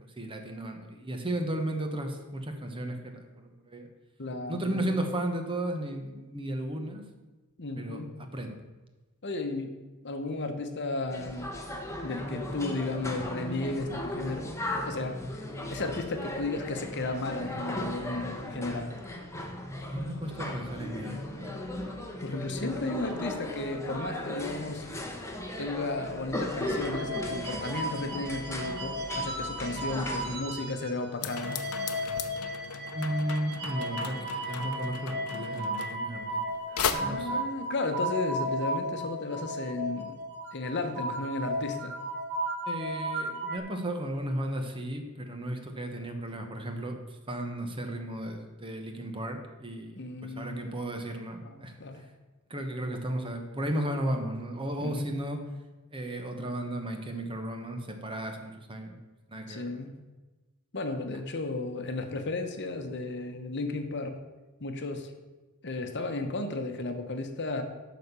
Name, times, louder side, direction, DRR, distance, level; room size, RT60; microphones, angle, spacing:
voice 1, 0.2-3.9 4.5-7.0 7.8-8.0 8.3-8.5 19.9-21.2 32.9-37.4 42.7-47.0 47.3-52.0 52.5-55.4 55.9-59.0 59.3-59.8, right 1 dB, 25° right, 5 dB, 1.1 m, -34 dB
voice 2, 4.2-4.8 7.6-8.1 9.2-9.7 10.0-11.5 12.0-14.5 14.8-15.2 15.7-18.9 22.2-24.8 25.6-31.5 36.7-40.2 40.5-41.9 50.0-50.8 51.4-52.0 54.8-55.1 59.5-59.9 60.7-64.2 64.6-65.1 65.6-67.6, left 2 dB, 55° left, 6 dB, 1.0 m, -34 dB
sound 1, 11.1-30.4, left 1 dB, 15° left, 1.1 m, -37 dB
sound 2, 26.6-31.0 31.2-43.6, right 1 dB, 50° right, 1.5 m, -35 dB
sound 3, 31.2-36.5 36.8-36.9, left 7 dB, 80° left, 0.7 m, -36 dB
11.5 x 4.2 x 6.8 m, 1.2 s
head